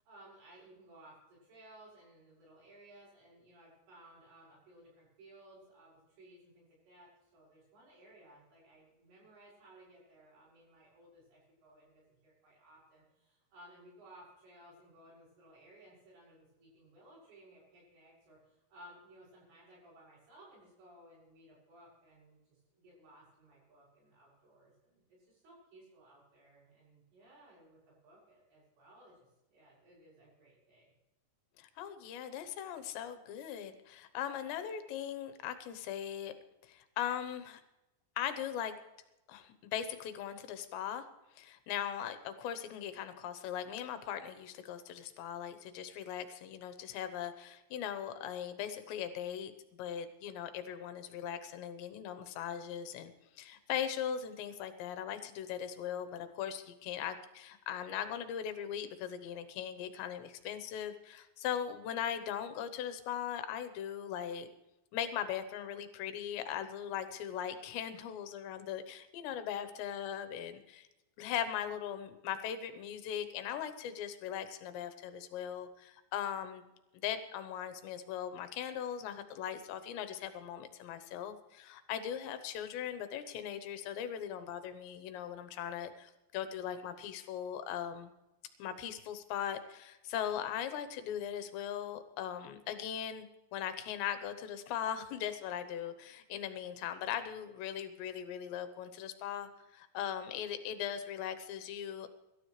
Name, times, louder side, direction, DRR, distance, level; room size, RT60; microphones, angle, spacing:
voice 1, 0.0-30.9, right 1 dB, 80° right, -11 dB, 9.0 m, -59 dB
voice 2, 31.6-36.3 36.7-37.6 38.2-38.7 39.3-41.1 41.4-64.5 64.9-70.9 71.2-76.6 76.9-88.1 88.6-93.3 93.5-102.1, left 9 dB, 85° left, 10 dB, 3.3 m, -39 dB
24.5 x 13.0 x 3.2 m, 0.97 s
omnidirectional pair, 5.0 m